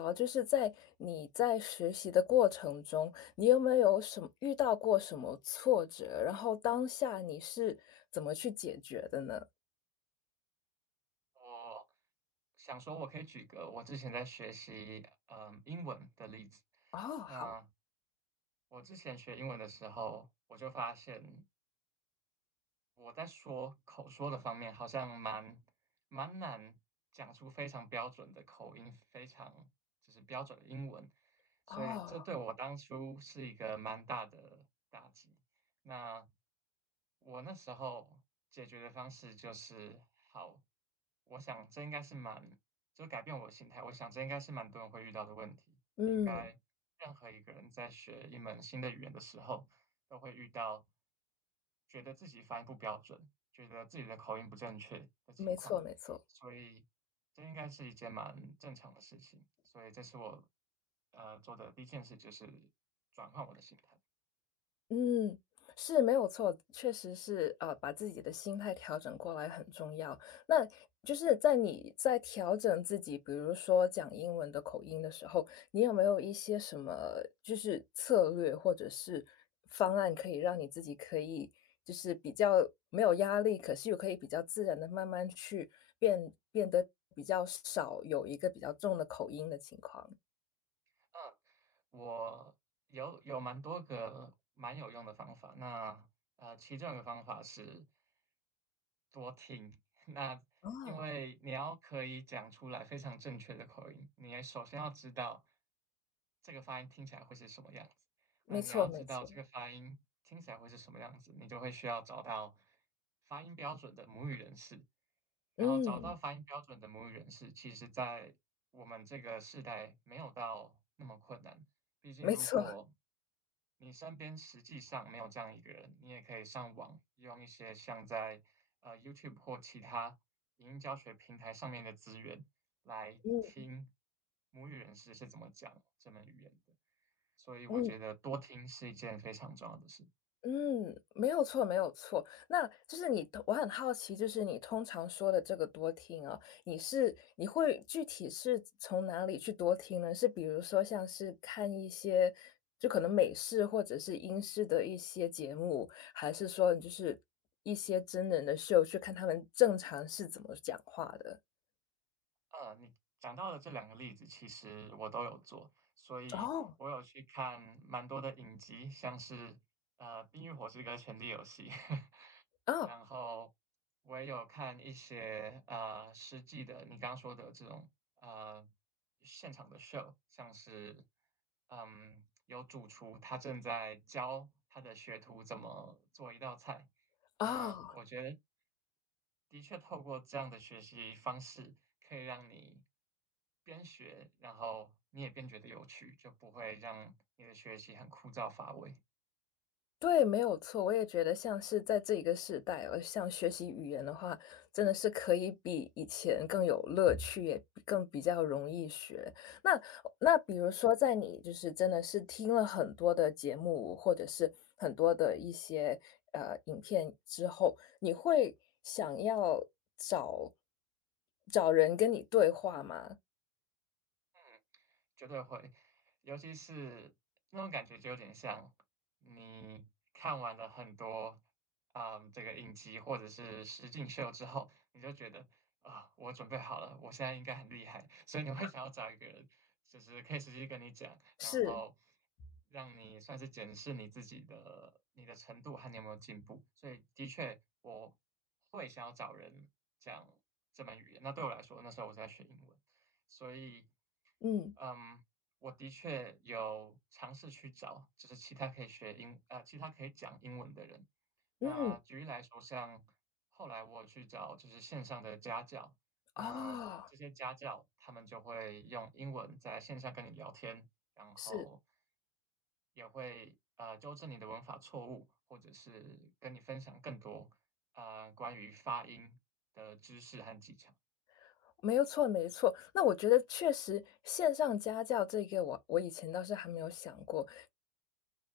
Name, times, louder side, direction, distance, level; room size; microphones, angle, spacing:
voice 1, 0.0-7.7 8.1-9.4 16.9-17.5 31.7-32.2 46.0-46.4 55.4-56.2 64.9-65.4 65.8-79.2 79.7-81.5 81.9-85.7 86.0-86.8 87.2-90.0 100.7-101.0 108.5-109.0 115.6-116.1 122.2-122.7 133.2-133.4 137.7-137.9 140.4-147.1 147.4-152.5 152.8-157.2 157.7-161.4 166.3-166.7 172.7-172.9 187.4-187.9 200.0-207.6 207.9-214.5 214.8-216.0 216.3-217.7 218.0-218.5 218.9-219.6 220.0-220.5 221.5-223.2 241.4-241.7 254.4-254.7 261.6-262.0 266.4-267.1 271.4-271.6 281.8-287.7, left 11 dB, 40° left, 0.5 m, -33 dB
voice 2, 11.4-11.8 12.6-17.7 18.7-21.4 23.0-25.6 26.1-26.8 27.1-29.7 30.1-31.1 31.7-34.6 34.9-35.3 35.8-36.3 37.2-38.2 38.5-40.6 41.3-42.6 43.0-45.6 46.1-46.6 47.0-49.8 50.1-50.8 51.9-53.3 53.5-55.8 56.3-56.8 57.4-60.5 61.1-62.7 63.1-64.0 91.1-91.3 91.9-92.5 92.9-96.1 96.4-97.9 99.1-100.4 100.8-105.4 106.4-107.9 108.5-110.0 110.2-112.5 113.3-114.8 115.6-118.3 118.7-120.7 121.0-121.6 122.0-122.8 123.8-128.4 128.8-130.1 130.6-132.4 132.9-133.9 134.5-136.6 137.4-140.1 162.5-162.9 163.2-165.7 166.0-166.5 166.8-169.6 170.0-172.4 172.8-173.5 174.0-177.9 178.2-178.7 179.2-181.0 181.7-182.2 182.5-186.9 187.4-188.4 189.5-191.8 192.0-192.8 193.7-199.0 224.3-224.6 225.2-227.1 227.5-228.7 229.2-229.9 230.1-231.4 231.9-235.5 235.8-241.9 242.7-244.9 245.2-247.6 247.8-248.1 248.7-249.7 250.0-250.4 250.7-252.8 253.3-253.8 254.8-255.2 255.6-261.1 261.6-263.0 263.5-265.9 266.4-266.8 267.1-270.9 271.2-271.8 273.0-275.2 275.5-277.5 277.9-279.4 279.7-280.9, right 4 dB, 25° right, 0.6 m, -46 dB
2.7 x 2.1 x 2.6 m
hypercardioid pair, 85°, 11 cm